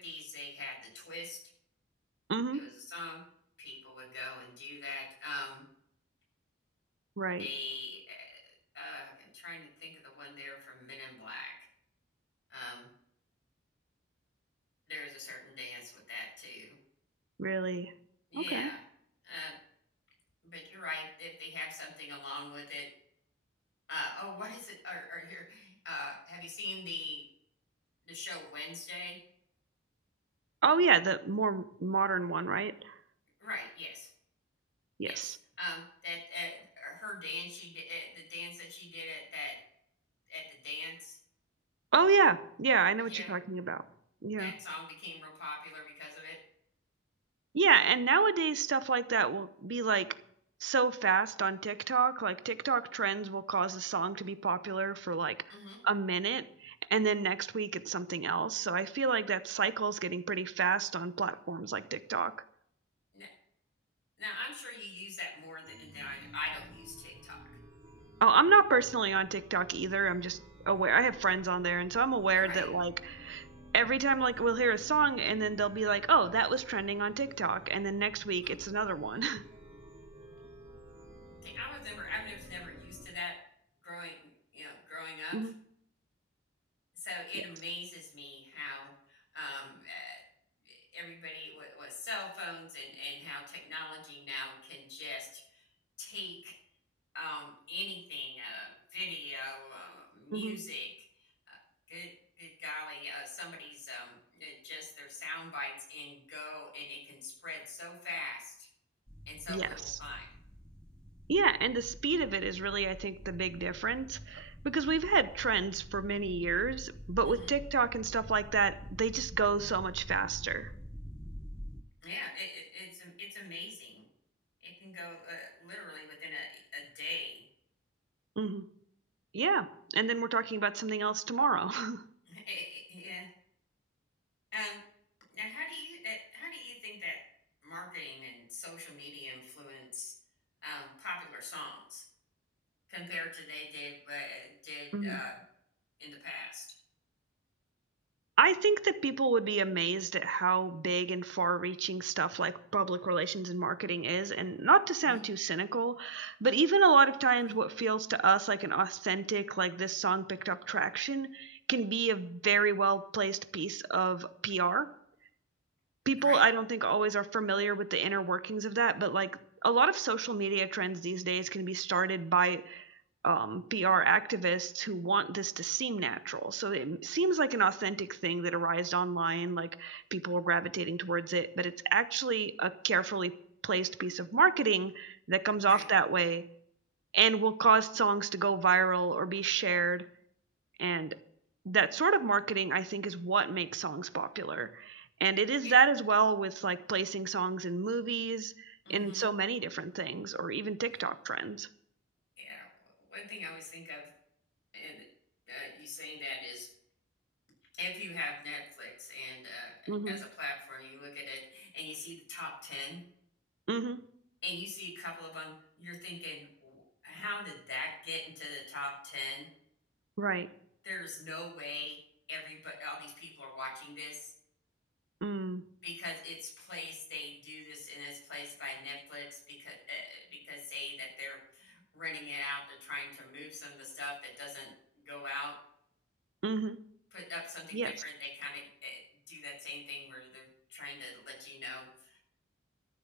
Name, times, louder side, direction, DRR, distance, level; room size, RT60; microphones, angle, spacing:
voice 1, 0.0-1.4 2.5-3.2 3.6-5.6 7.4-8.4 8.7-11.6 12.5-12.9 14.9-16.7 18.3-18.8 19.2-19.6 20.4-22.9 23.9-27.2 28.1-29.2 33.4-34.1 35.0-39.6 40.3-41.2 43.1-43.3 44.3-46.4 55.5-55.8 63.1-63.3 64.2-67.4 72.4-72.7 78.4-78.6 81.4-83.4 83.8-85.5 87.0-90.2 90.7-95.6 96.0-96.5 97.1-100.9 101.2-101.6 101.9-102.1 102.4-108.7 109.3-110.3 117.2-117.5 122.0-124.0 124.6-127.4 132.3-133.3 134.5-134.8 135.3-137.2 137.6-140.1 140.6-142.0 142.9-145.4 146.0-146.7 166.2-166.4 185.6-185.8 195.6-195.7 198.9-199.3 200.9-201.0 202.4-202.7 203.1-204.1 204.7-205.0 205.5-206.7 207.8-213.0 214.4-215.5 215.8-219.5 220.8-222.0 222.3-224.3 225.8-235.5 237.1-239.0 239.3-242.2, left 2 dB, 80° left, -1 dB, 7.1 m, -42 dB
voice 2, 2.3-2.6 7.2-7.5 17.4-17.9 18.3-18.7 30.6-32.9 35.0-35.4 41.9-43.8 44.2-44.5 47.5-50.1 50.6-55.3 55.8-62.3 68.2-70.4 70.7-73.5 73.7-79.4 85.3-85.5 87.3-87.4 100.3-100.6 109.5-110.0 111.3-120.7 128.4-128.6 129.3-129.7 129.9-132.0 144.9-145.2 148.4-164.9 166.1-169.3 169.6-172.9 173.2-183.3 183.6-186.4 187.1-190.0 190.8-191.2 191.6-201.7 209.9-210.2 213.7-214.0 220.2-220.5 225.2-225.6 236.4-236.8 237.7-237.9, right 5 dB, 85° right, 15 dB, 0.7 m, -29 dB
Chime, 65.6-83.1, equal, 30° right, 2.9 m, -53 dB
sound 1, 109.1-121.8, equal, 5° left, 0.7 m, -47 dB
13.0 x 7.4 x 7.4 m, 0.66 s
head